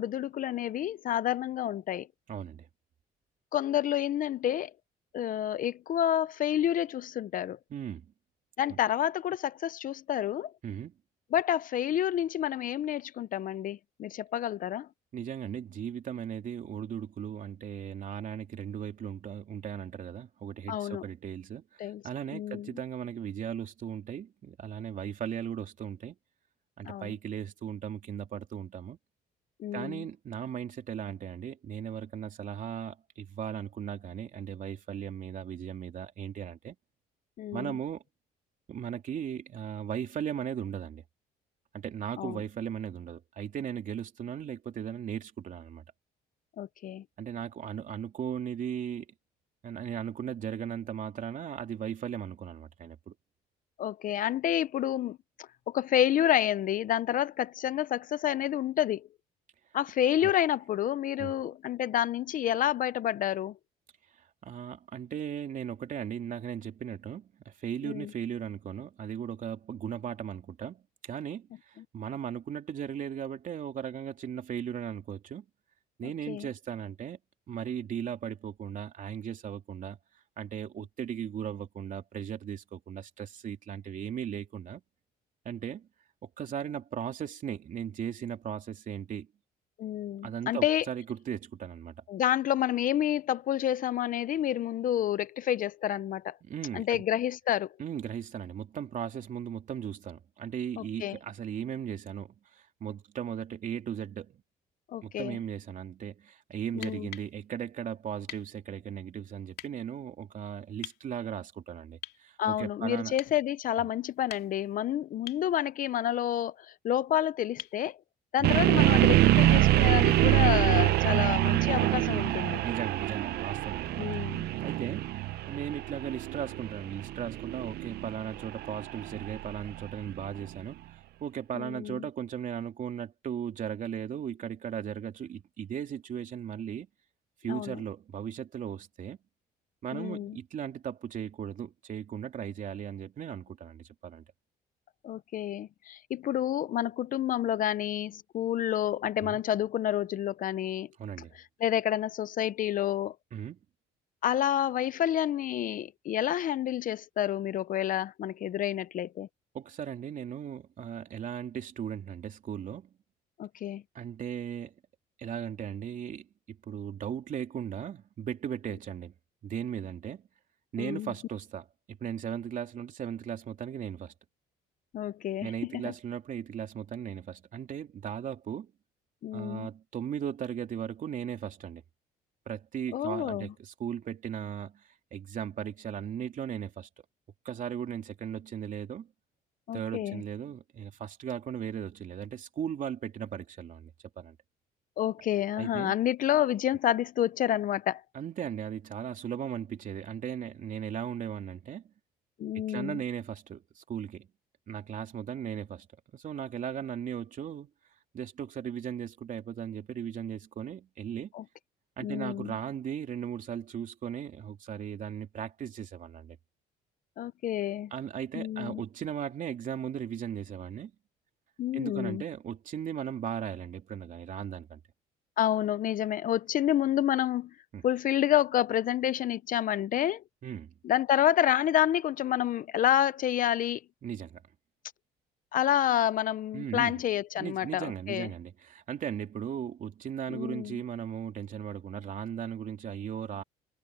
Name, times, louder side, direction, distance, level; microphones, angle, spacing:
voice 1, 0.0-2.1 3.5-4.7 5.1-7.6 8.6-10.5 11.3-14.9 20.7-21.0 21.8-22.0 22.3-22.7 26.8-27.1 29.6-30.1 37.4-37.8 42.2-42.4 46.6-47.0 53.8-59.1 59.7-63.6 67.8-68.1 76.0-76.5 89.8-90.8 92.1-96.4 96.7-97.7 100.8-101.2 104.9-105.4 106.7-107.1 112.4-118.0 118.3-122.6 124.0-124.5 131.5-132.1 137.5-137.8 139.9-140.4 145.0-150.9 151.3-153.1 154.2-159.3 163.4-163.8 170.8-171.1 174.9-175.5 175.8-175.9 179.2-179.7 182.9-183.5 189.7-190.2 195.0-198.0 202.4-203.0 211.3-211.4 212.0-212.5 217.2-217.9 218.3-218.8 221.6-222.2 225.4-227.5 227.8-230.2 230.8-233.8 235.5-238.3 240.3-240.8, left 11 dB, 55° left, 0.8 m, -29 dB
voice 2, 2.3-2.7 7.7-8.1 8.7-8.8 10.6-10.9 15.1-26.1 26.8-29.0 29.7-36.7 37.5-38.0 38.7-41.0 41.7-45.8 47.2-49.0 49.6-53.1 60.2-60.3 61.2-61.3 64.4-75.4 76.0-77.2 77.5-80.0 80.4-84.8 85.4-85.9 86.2-89.3 90.2-92.0 96.4-97.0 97.8-104.4 105.0-113.1 118.4-118.6 121.1-121.3 122.6-124.1 124.6-136.9 137.4-139.2 139.8-144.2 149.2-149.4 151.0-151.3 153.3-153.6 159.5-162.9 163.9-164.7 165.2-169.1 169.4-170.2 170.7-174.1 175.4-178.7 179.3-181.8 182.5-184.8 185.1-186.9 187.4-189.1 189.7-194.3 195.5-196.0 198.1-201.9 202.7-204.3 204.7-205.9 206.1-207.7 208.1-211.3 212.0-216.4 217.9-220.9 221.7-224.8 227.7-227.8 230.4-230.7 234.0-234.4 236.5-237.0 237.4-243.4, right 9 dB, 50° right, 3.2 m, -37 dB
sound 1, 106.7-107.3 108.3-108.5 109.5-109.7 110.8-111.0 112.0-112.2 113.2-113.4 114.1-114.7 115.3-115.5 117.6-117.8 119.7-119.8, left 12 dB, 70° left, 2.8 m, -43 dB
sound 2, 118.4-130.4, right 15 dB, 70° right, 0.8 m, -25 dB
cardioid pair, 110°, 17 cm